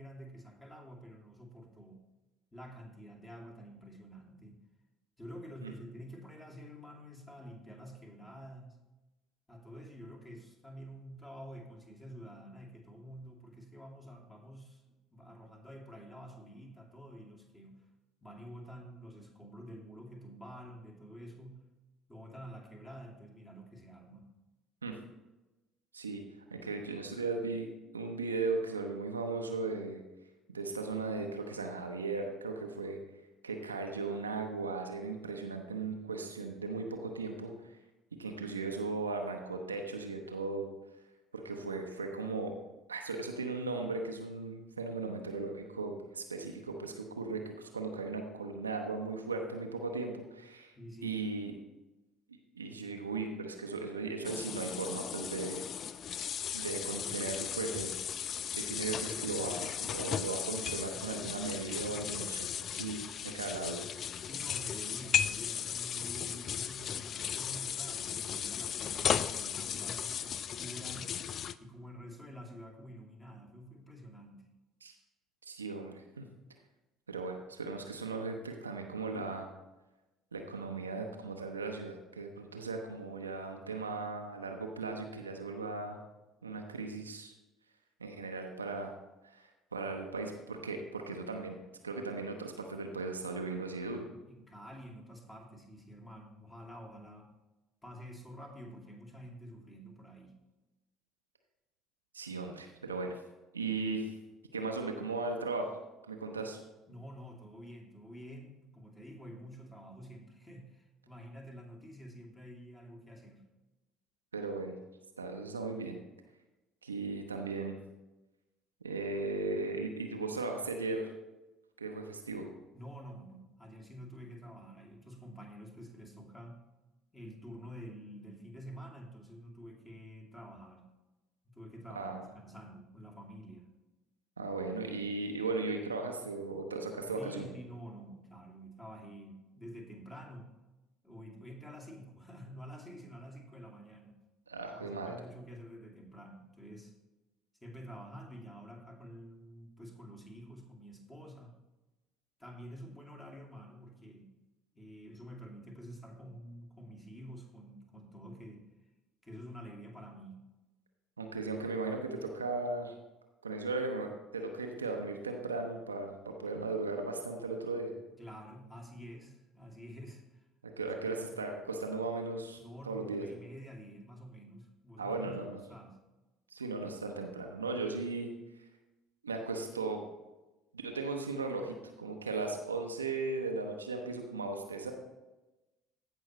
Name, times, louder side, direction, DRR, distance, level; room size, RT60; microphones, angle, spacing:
voice 1, 0.0-2.0 2.5-4.5 5.2-8.8 9.5-17.8 18.2-21.6 22.1-24.3 50.7-51.3 64.2-71.1 71.6-74.4 93.9-97.3 97.8-100.3 106.9-113.4 122.7-126.6 127.1-130.8 131.4-133.7 137.2-140.5 141.0-144.2 144.8-146.9 147.6-151.5 152.4-154.3 154.7-158.6 159.2-160.4 168.2-170.4 170.8-171.4 172.6-176.0, equal, 15° left, -1 dB, 2.4 m, -49 dB
voice 2, 26.5-27.7 27.9-30.0 30.5-33.0 33.4-37.5 38.2-40.7 41.3-42.5 42.9-50.7 51.0-51.5 52.3-55.7 56.5-57.9 58.5-63.8 74.8-74.9 75.5-76.2 77.1-79.5 80.3-86.0 86.4-87.3 88.0-88.9 89.2-94.1 102.1-103.2 103.5-104.1 104.5-105.8 106.1-106.6 114.3-114.8 115.2-116.0 116.8-117.8 118.8-121.1 121.8-122.5 131.9-132.3 134.4-137.5 144.5-145.2 161.2-162.9 163.4-167.9 170.6-172.6 172.9-173.3 175.0-175.6 176.5-178.3 179.2-180.0 180.7-184.9, right 3 dB, 85° right, 4 dB, 0.7 m, -37 dB
sound 1, 54.2-71.5, left 8 dB, 45° left, 0.3 m, -36 dB
15.5 x 5.6 x 3.1 m, 1.0 s
figure-of-eight pair, 55°, 0 cm